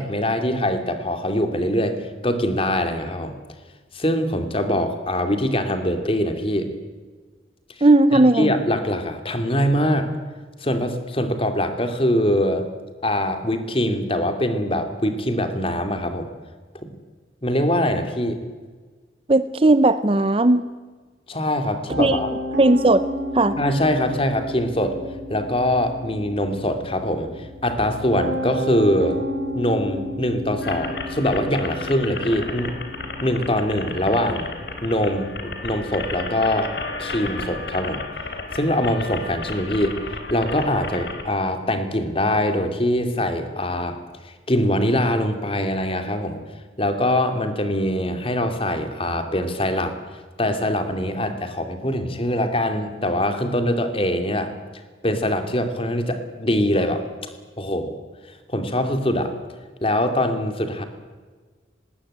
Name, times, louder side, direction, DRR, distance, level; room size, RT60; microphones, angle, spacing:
voice 1, 0.0-2.0 2.2-3.3 3.9-6.7 8.1-10.1 10.6-12.7 13.0-16.3 16.8-17.0 17.4-18.4 21.3-22.3 23.5-25.0 25.3-29.2 29.5-32.7 33.2-34.5 34.8-36.7 37.0-38.1 38.5-44.0 44.2-46.4 46.8-50.0 50.4-54.5 55.0-57.0 57.6-58.0 58.2-59.3 59.8-60.8, left 1 dB, 30° left, 7 dB, 2.5 m, -23 dB
voice 2, 7.8-8.5 19.3-20.7 22.0-22.2 22.6-23.0 23.3-23.6, right 2 dB, 30° right, 14 dB, 0.6 m, -16 dB
Piano, 21.9-39.0, left 1 dB, 65° right, 5.6 m, -33 dB
sound 1, 30.6-41.2, left 3 dB, 60° left, 3.4 m, -33 dB
19.5 x 19.0 x 8.7 m, 1.4 s
head